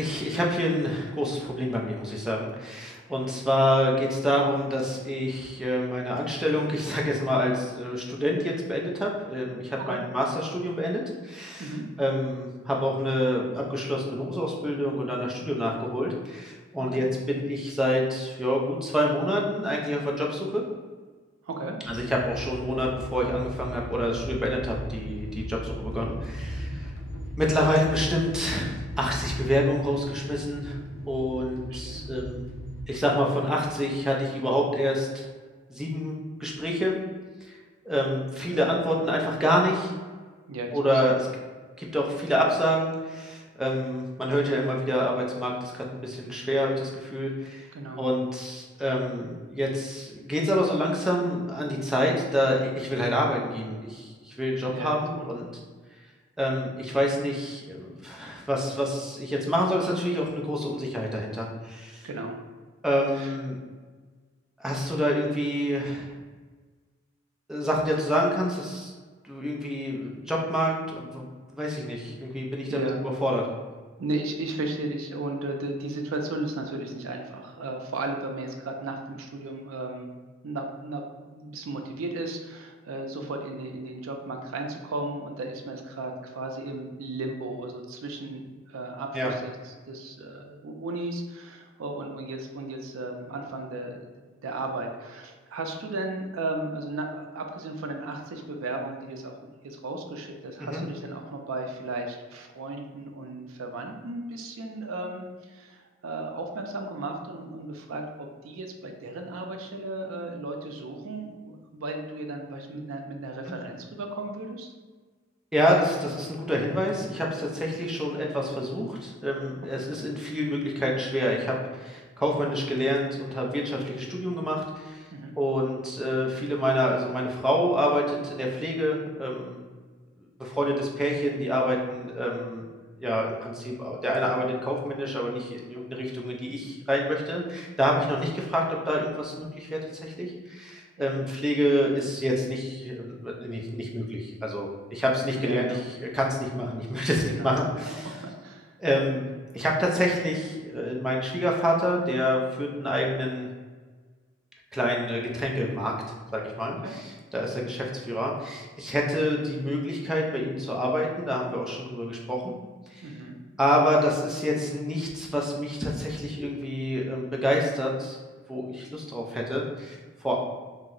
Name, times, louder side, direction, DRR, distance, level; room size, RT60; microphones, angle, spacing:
voice 1, 0.0-11.7 12.0-20.6 21.9-26.9 27.4-30.8 31.0-32.4 32.9-35.2 35.7-36.9 37.4-37.5 37.8-39.9 40.7-41.3 41.8-47.7 48.0-55.5 56.4-62.1 62.8-63.6 64.6-66.1 67.5-68.9 69.2-71.2 71.5-73.4 89.1-89.3 100.6-100.8 115.5-125.0 125.4-129.6 130.4-132.7 133.0-148.1 148.8-149.3 149.5-153.5 154.7-155.9 156.3-162.5 162.9-163.0 163.6-168.2 168.5-170.4, equal, 5° right, -2 dB, 0.4 m, -27 dB
voice 2, 21.4-21.8 31.7-32.0 38.5-38.7 40.5-41.2 47.7-48.0 54.7-55.3 62.0-62.4 63.1-63.4 72.7-73.0 74.0-80.1 80.4-94.1 94.4-99.4 99.6-114.7 119.7-119.8 125.1-125.3 137.9-138.1 141.0-141.2 145.4-145.8 147.3-147.6 147.8-148.8 156.8-157.0 163.0-163.3, right 2 dB, 90° right, 4 dB, 0.4 m, -35 dB
sound 1, 21.8-32.8, equal, 80° left, 0.6 m, -37 dB
2.8 x 2.0 x 3.8 m, 1.4 s
head